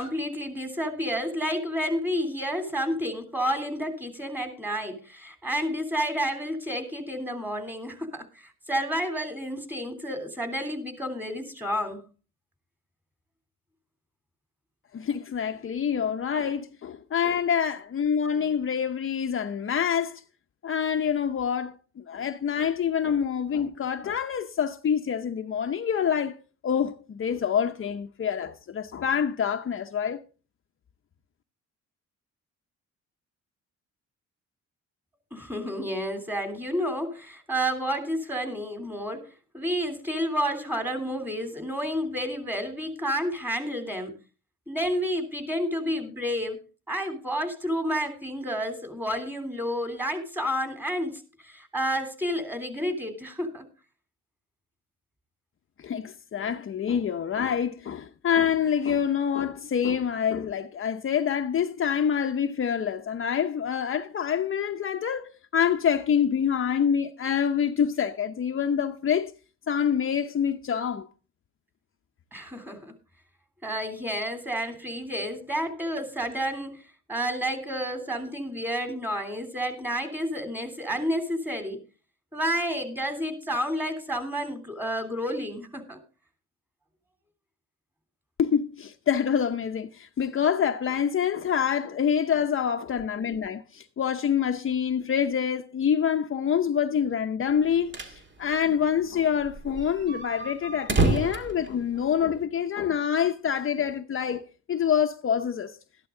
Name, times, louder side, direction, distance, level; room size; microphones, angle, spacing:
voice 1, 0.0-12.0 35.3-39.3 39.5-44.1 44.7-46.6 46.9-53.7 72.3-72.9 73.6-76.8 77.1-81.8 82.3-86.0, equal, 5° right, 3.4 m, -30 dB
voice 2, 14.9-20.2 20.6-26.4 26.6-30.2 55.8-69.3 69.7-71.1 88.4-104.4 104.7-105.8, left 8 dB, 45° left, 0.8 m, -26 dB
sound 1, 97.6-98.2 98.5-98.6 98.8-98.9 99.4-102.4, right 2 dB, 40° right, 2.3 m, -28 dB
13.5 x 11.0 x 3.9 m
cardioid pair, 90°, 30 cm